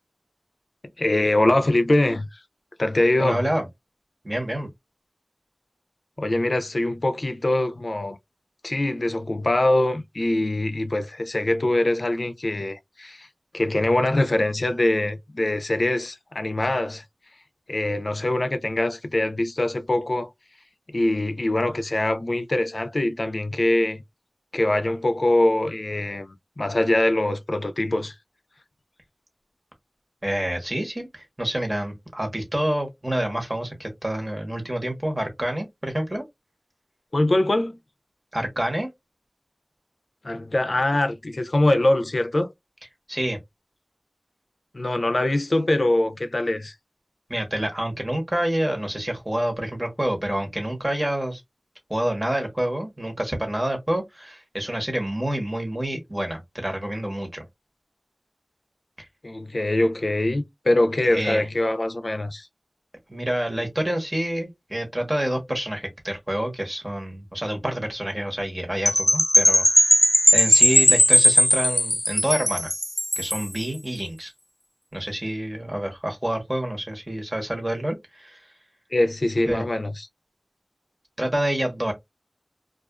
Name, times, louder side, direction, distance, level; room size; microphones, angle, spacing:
voice 1, 1.0-2.4 2.8-3.4 6.2-8.2 8.6-13.3 13.5-17.0 17.7-20.3 20.9-24.0 24.5-28.1 37.1-37.8 40.2-42.5 44.7-46.7 59.2-62.5 78.9-80.1, left 1 dB, 75° left, 0.4 m, -23 dB
voice 2, 3.2-3.7 4.2-4.7 30.2-36.2 38.3-38.9 43.1-43.4 47.3-51.4 51.9-57.4 59.0-59.1 61.0-61.5 63.1-70.0 70.3-72.7 73.2-74.3 74.9-78.4 79.4-79.6 81.2-81.9, right 1 dB, 30° right, 1.0 m, -28 dB
Percussion / Wind chime, 68.9-73.5, left 1 dB, 20° left, 0.6 m, -18 dB
2.3 x 2.3 x 2.3 m
wide cardioid pair, 45°, 0 cm